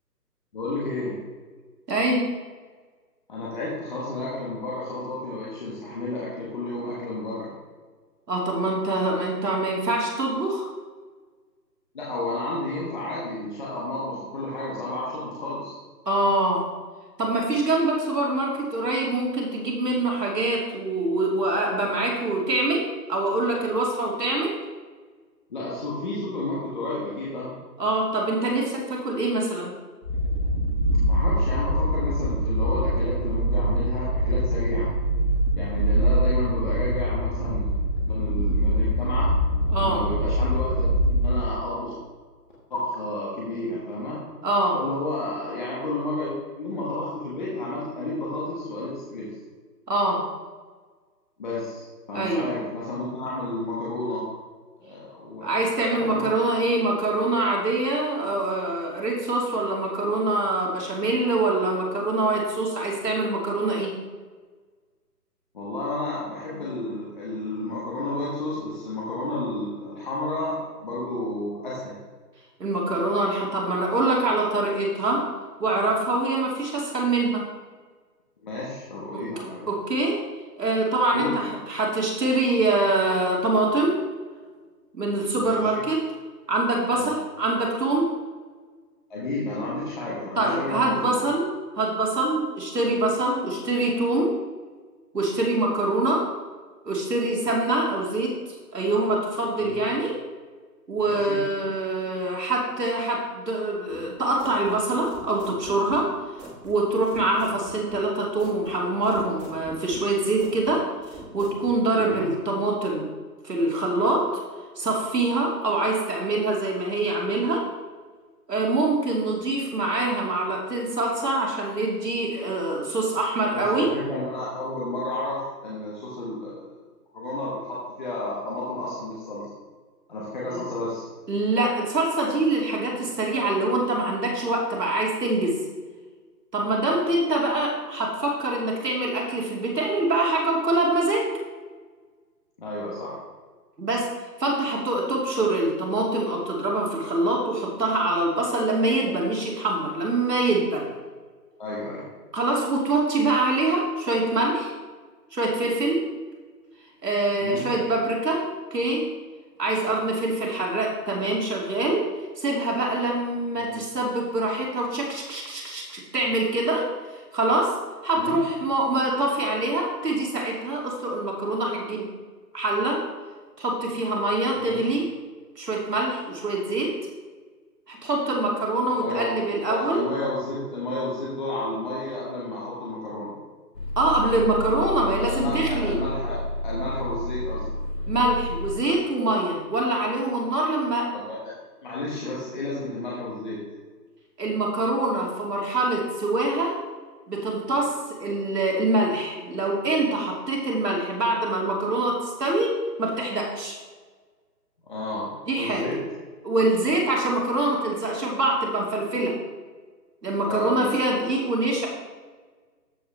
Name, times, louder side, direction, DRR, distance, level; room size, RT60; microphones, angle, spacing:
voice 1, 0.5-1.2 3.3-7.5 11.9-15.8 25.5-27.5 31.1-34.9 35.6-37.7 38.1-39.3 39.8-41.9 42.7-44.2 44.7-46.3 46.6-49.3 51.4-54.3 54.8-55.5 55.9-56.5 65.5-71.9 78.4-79.7 81.1-81.4 85.3-85.8 86.9-87.1 89.1-91.1 99.6-99.8 101.0-101.4 112.0-112.3 123.4-126.7 127.1-129.4 130.1-131.1 142.6-143.2 151.6-152.0 157.4-157.7 163.6-163.8 168.2-168.4 174.5-174.8 179.0-179.3 179.7-183.4 185.1-186.4 186.6-187.7 191.1-191.5 191.8-193.6 204.8-206.0 210.4-211.0, left 2 dB, 30° left, -6 dB, 1.4 m, -31 dB
voice 2, 1.9-2.3 8.3-10.7 16.1-16.7 17.2-24.6 27.8-29.7 39.7-40.0 44.4-44.8 49.9-50.2 52.1-52.5 55.4-64.0 72.6-75.3 75.6-77.5 79.1-79.2 79.7-80.2 80.6-84.0 84.9-86.1 86.5-88.1 90.4-91.5 91.7-94.3 95.1-96.3 96.8-98.3 98.7-100.2 100.9-106.1 106.6-113.1 113.4-114.4 114.8-117.7 118.5-123.9 130.4-130.7 131.3-135.6 136.5-141.3 143.8-144.1 144.4-150.9 152.3-154.7 155.3-156.1 157.0-159.1 159.6-162.1 162.4-166.9 167.1-167.8 168.0-172.1 172.5-173.0 173.6-175.1 175.6-177.0 177.9-180.1 184.0-186.0 188.1-191.1 194.4-196.8 197.3-203.8 205.5-205.9 206.4-209.4 210.2-211.9, right 2 dB, 70° right, -2 dB, 2.7 m, -24 dB
sound 1, 30.0-41.6, equal, 10° left, 1.7 m, -23 dB
sound 2, 103.9-111.8, right 1 dB, 20° right, 2.0 m, -44 dB
sound 3, 183.7-188.8, left 1 dB, 75° left, 1.8 m, -30 dB
13.5 x 5.1 x 3.4 m, 1.4 s
figure-of-eight pair, 155°, 50 cm